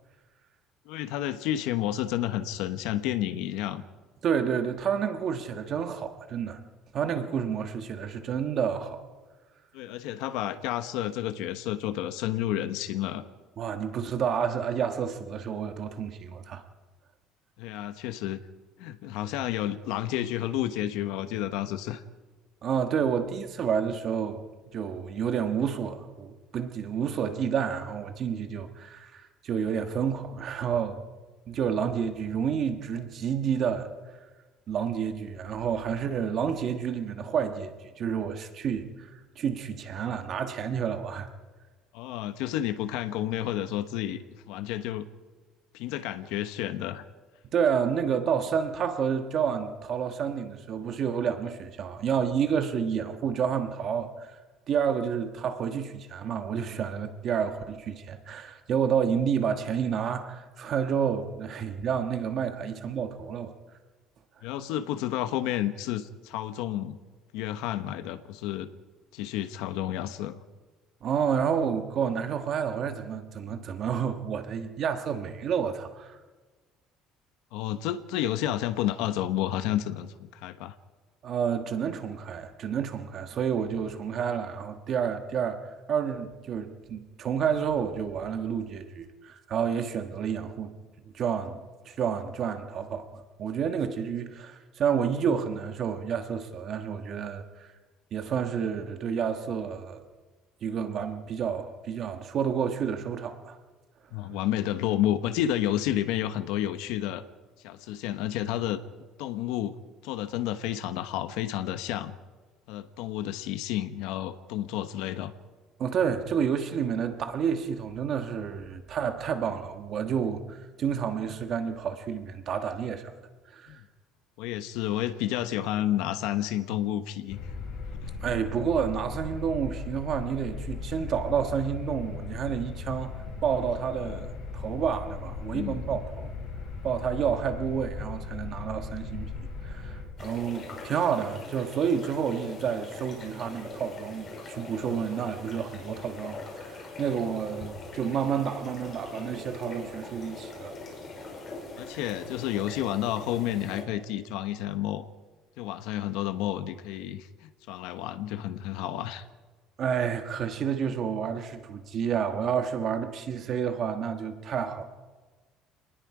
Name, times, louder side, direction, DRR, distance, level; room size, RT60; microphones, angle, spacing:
voice 1, 0.9-3.8 9.7-13.3 17.6-18.4 18.8-22.0 41.9-44.2 44.5-45.0 45.7-47.0 64.4-67.0 67.3-68.7 69.1-70.4 77.5-80.7 104.1-107.2 107.6-108.8 109.2-109.8 110.0-112.1 112.7-115.3 123.7-123.8 124.4-127.5 128.0-128.1 134.0-134.3 135.5-135.8 151.8-155.1 155.6-159.3, left 12 dB, 80° left, 10 dB, 1.0 m, -30 dB
voice 2, 4.2-6.6 6.9-9.0 13.6-16.6 22.6-24.4 24.7-31.0 31.5-33.9 34.7-41.3 47.5-54.4 54.7-63.5 71.0-76.2 81.2-85.6 85.9-90.7 91.1-97.7 98.1-100.0 100.6-103.6 115.8-123.1 123.5-123.8 128.2-133.1 133.4-136.3 136.8-150.8 159.8-164.8, right 7 dB, 40° right, 7 dB, 1.4 m, -30 dB
train compartment, 127.3-140.0, left 4 dB, 45° left, 6.9 m, -38 dB
sound 1, 140.2-153.8, left 2 dB, 25° left, 5.9 m, -42 dB
27.5 x 20.0 x 4.9 m, 1.3 s
cardioid pair, 165°, 0 cm